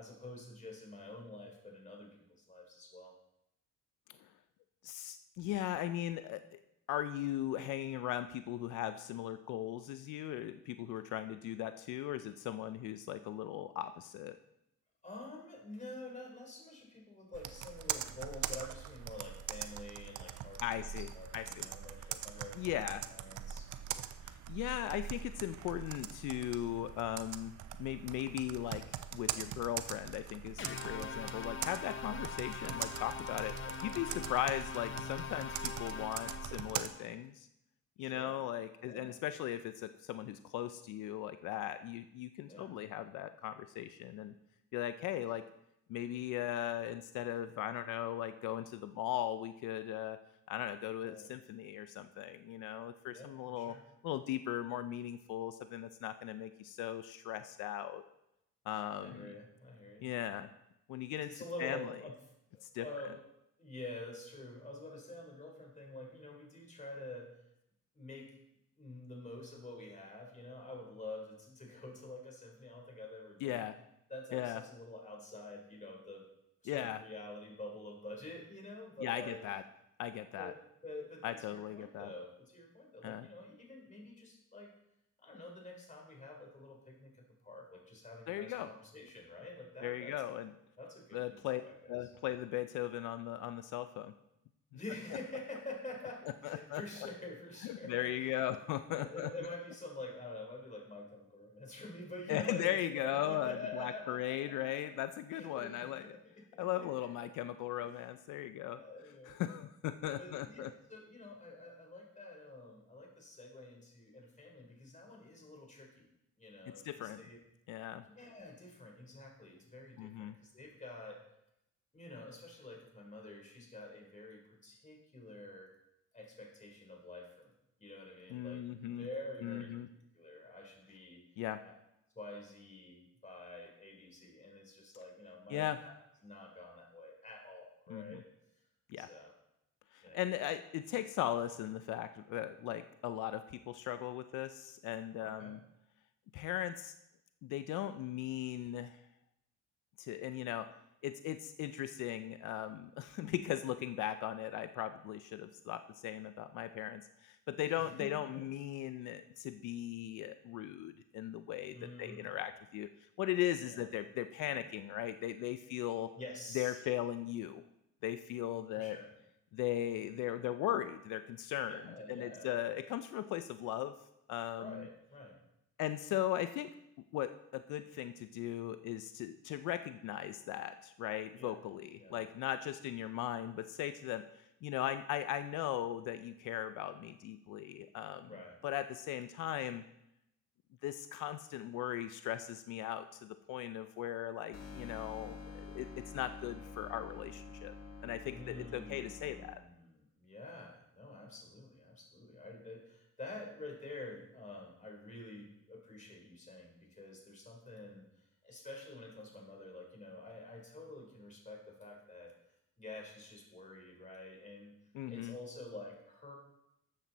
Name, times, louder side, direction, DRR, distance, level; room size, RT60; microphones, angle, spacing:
voice 1, 0.0-3.1 15.0-23.7 30.9-31.2 33.6-34.0 38.0-38.4 38.8-39.2 42.5-42.8 51.0-51.3 53.0-53.8 59.0-60.1 61.1-62.1 62.5-63.2 63.6-67.4 67.9-68.3 68.8-73.7 74.1-76.2 76.6-79.4 80.4-84.7 85.2-90.1 90.8-92.1 94.7-98.3 99.0-104.5 104.8-104.9 105.3-107.1 107.8-108.1 108.7-109.4 110.2-116.1 116.4-117.4 118.0-121.2 121.9-125.7 126.1-127.5 127.8-129.8 130.1-131.2 131.6-131.7 132.2-135.9 136.2-138.2 139.0-139.3 140.0-140.2 145.2-145.6 157.6-158.4 161.7-162.4 163.6-163.9 164.5-164.7 166.2-166.8 168.7-169.1 171.7-172.5 174.6-175.4 181.3-181.6 182.0-182.2 188.2-188.6 198.2-214.8 215.1-216.3, left 2 dB, 25° left, 0 dB, 3.6 m, -48 dB
voice 2, 4.8-6.4 6.9-14.4 20.6-21.7 22.5-23.1 24.2-27.5 27.8-33.6 33.8-37.5 38.0-44.3 44.7-45.4 45.9-50.2 50.5-53.7 54.0-58.0 58.7-59.3 60.0-60.5 60.9-61.9 62.6-62.8 73.4-73.8 74.3-74.6 76.7-77.0 79.0-79.6 80.0-80.5 81.2-82.1 83.0-83.3 88.3-88.7 89.8-90.5 91.1-91.6 91.9-94.1 96.4-96.8 97.6-99.3 102.3-106.1 106.6-108.8 109.3-110.7 116.7-117.2 117.7-118.0 120.0-120.3 128.3-129.1 129.4-129.9 131.4-131.6 135.5-135.8 137.9-138.2 138.9-139.1 139.9-145.6 146.3-146.9 147.4-149.0 150.0-150.7 151.0-166.1 166.5-167.6 168.0-169.0 169.5-171.8 172.1-173.9 174.3-174.9 175.8-176.7 177.1-188.3 188.6-189.8 190.8-197.7 198.0-199.6 214.9-215.3, left 13 dB, 85° left, 11 dB, 0.5 m, -38 dB
Computer keyboard, 17.3-36.9, right 10 dB, 75° right, 0.7 m, -43 dB
sound 1, 30.6-37.1, left 7 dB, 40° left, 0.8 m, -43 dB
sound 2, 194.5-199.5, left 4 dB, 55° left, 1.6 m, -48 dB
13.0 x 7.6 x 4.1 m, 0.81 s
cardioid pair, 90°, 30 cm